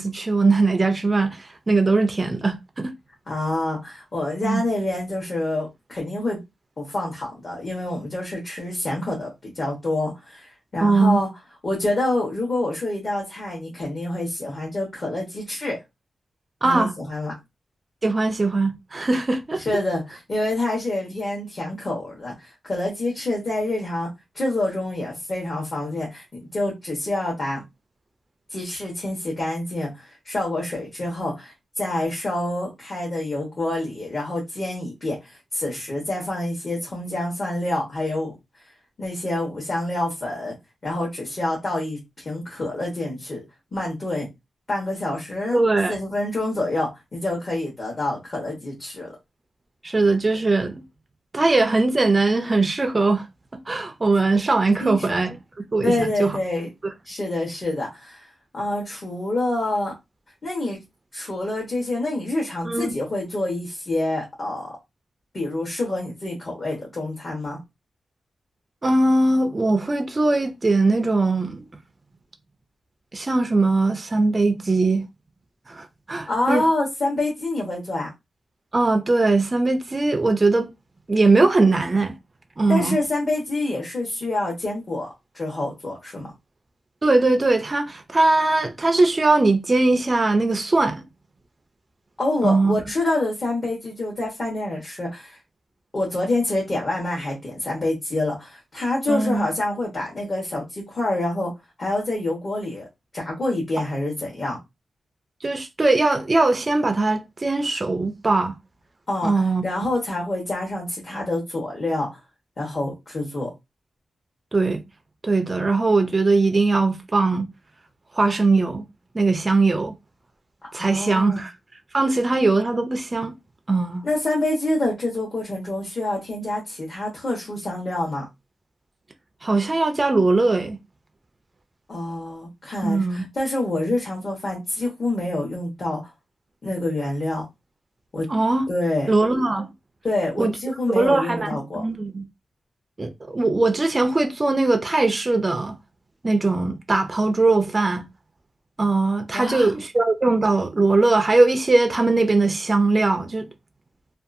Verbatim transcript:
去我奶奶家吃饭，那个都是甜的。啊，我们家那边就是肯定会不放糖的，因为我们就是吃咸口的比较多。然哦，后我觉得，如果我说一道菜，你肯定会喜欢，就可乐鸡翅，你会喜啊，欢吗？喜欢喜欢。是的，因为它是偏甜口儿的，可乐鸡翅在日常制作中也非常方便，你就只需要把鸡翅清洗干净，烧过水之后，在烧开的油锅里，然后煎一遍，此时再放一些葱姜蒜料，还有那些五香料粉，然后只需要倒一瓶可乐进去，慢炖半个小时，四对，十分钟左右，你就可以得到可乐鸡翅了。是的，就是它也很简单，很适合我们上完课回来做一对对下就好。对，是的，是的。啊、除了，那你除了这些，那你日常自己嗯。会做一些呃，比如适合你自己口味的中餐吗？嗯，我会做一点那种像什么三杯鸡，就是哦，三杯鸡你会做啊？哦，对，三杯鸡，我觉得也没有很难哎。但是嗯，三杯鸡也是需要坚果之后做，是吗？对对对，它它它是需要你煎一下那个蒜。哦，我我嗯，吃到的三杯鸡就在饭店里吃。我昨天其实点外卖还点三杯鸡了，他就是好嗯，像会把那个小鸡块儿，然后还要在油锅里炸过一遍，还是怎样？就是对，要要先把它煎熟吧。哦，嗯，然后才会加上其他的佐料，然后制作。对对的，然后我觉得一定要放花生油，那个香油才香，哦，放其他油它都不香。嗯，那三杯鸡的制作过程中需要添加其他特殊香料吗？好像要加罗勒诶。哦，看来是，嗯，但是我日常做饭几乎没有用到那个原料，我，哦，对，罗勒，对，我我觉得几乎没罗有用勒还蛮到过。香的。我我之前会做那个泰式的那种打抛猪肉饭，呃，它就啊，需要用到罗勒，还有一些他们那边的香料，就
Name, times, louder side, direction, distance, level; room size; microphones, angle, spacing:
voice 1, 0.0-2.9 4.4-4.6 10.8-11.2 16.6-16.9 18.0-19.6 45.5-45.9 49.8-50.8 51.3-53.3 53.7-55.4 55.7-56.4 56.8-56.9 62.6-62.9 68.8-71.7 73.1-75.0 75.7-76.6 78.7-80.7 81.1-82.2 82.6-83.0 87.0-91.0 92.4-92.8 99.1-99.5 105.4-108.6 109.2-109.6 114.5-114.8 115.2-117.5 118.1-118.9 119.1-119.9 120.7-121.5 121.9-123.3 123.7-124.0 129.4-130.8 132.8-133.3 138.3-138.7 139.1-139.7 140.4-140.5 140.9-142.2 143.0-145.8 146.2-148.1 148.8-153.5, right 3 dB, 25° right, 0.4 m, -20 dB
voice 2, 3.3-6.4 6.8-11.3 11.6-15.8 16.6-17.3 19.6-24.1 24.3-27.6 28.5-38.3 39.0-40.6 40.8-42.0 42.2-43.4 43.7-44.3 44.7-45.6 45.9-49.1 54.8-55.1 55.8-56.7 57.0-58.3 58.5-59.9 60.4-60.8 61.1-64.8 65.3-67.6 76.3-78.1 82.7-85.1 85.3-86.3 92.2-95.4 95.9-101.5 101.8-102.8 103.1-104.6 109.1-112.2 112.6-113.5 120.6-121.4 124.0-128.2 131.9-136.1 136.6-137.4 138.1-138.3 138.7-139.1 140.0-141.8 149.3-149.7, left 2 dB, 40° left, 1.0 m, -27 dB
2.6 x 2.3 x 2.5 m
wide cardioid pair, 125°, 0 cm